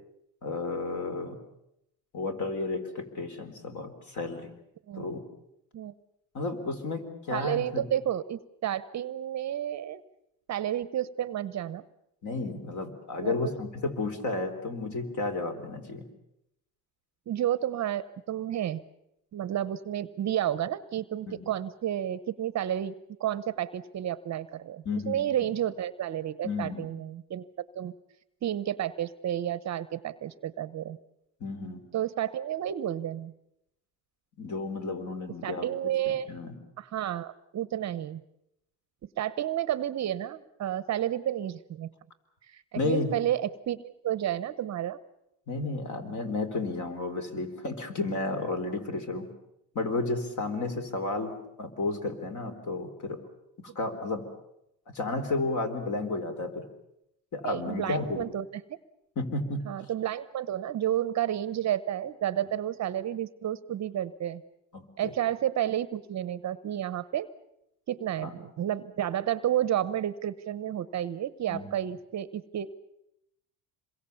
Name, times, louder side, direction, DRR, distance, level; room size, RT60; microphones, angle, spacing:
voice 1, 0.4-1.4 2.1-4.5 4.9-5.2 6.3-7.9 12.2-16.1 21.3-21.5 24.8-25.4 26.4-26.9 31.4-31.8 34.4-35.7 36.1-36.5 42.8-43.1 45.5-49.3 49.7-53.2 53.8-54.2 54.9-56.7 57.3-58.3 59.2-59.6 64.7-65.1 68.2-68.3 71.5-71.7, left 3 dB, 40° left, 7 dB, 3.9 m, -32 dB
voice 2, 7.3-10.0 10.5-11.8 13.2-13.5 17.3-18.8 19.3-22.9 23.2-27.9 28.4-31.0 31.9-33.3 35.4-36.3 36.8-38.2 39.2-41.9 42.5-45.0 57.4-58.4 59.7-64.4 65.0-67.3 67.9-72.7, right 11 dB, 40° right, 16 dB, 0.9 m, -31 dB
27.0 x 22.5 x 7.1 m, 0.83 s
cardioid pair, 120°, 43 cm